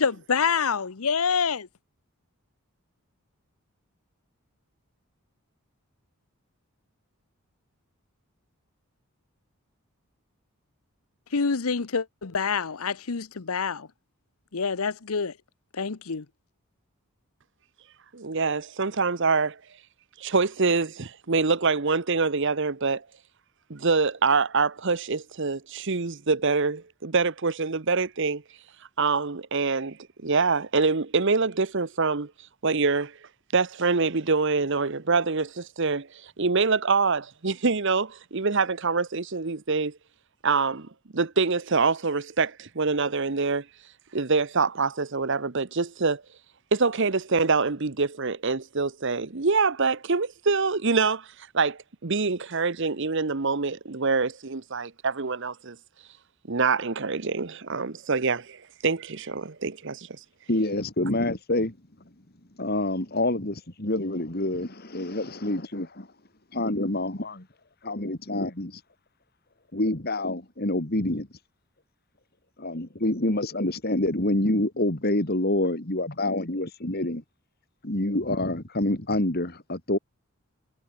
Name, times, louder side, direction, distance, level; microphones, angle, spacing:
voice 1, 0.0-1.7 11.3-13.9 14.5-15.3 15.7-16.2, left 5 dB, 80° left, 0.9 m, -26 dB
voice 2, 18.1-19.6 20.2-23.0 23.7-28.4 29.0-32.3 32.6-33.2 33.5-40.0 40.4-43.7 44.1-46.2 46.7-51.3 51.5-55.8 56.5-60.1, right 4 dB, 55° right, 1.0 m, -25 dB
voice 3, 60.5-61.8 62.6-66.1 66.5-67.5 67.8-68.8 69.7-71.3 72.6-77.2 77.8-80.0, left 1 dB, 45° left, 2.5 m, -27 dB
head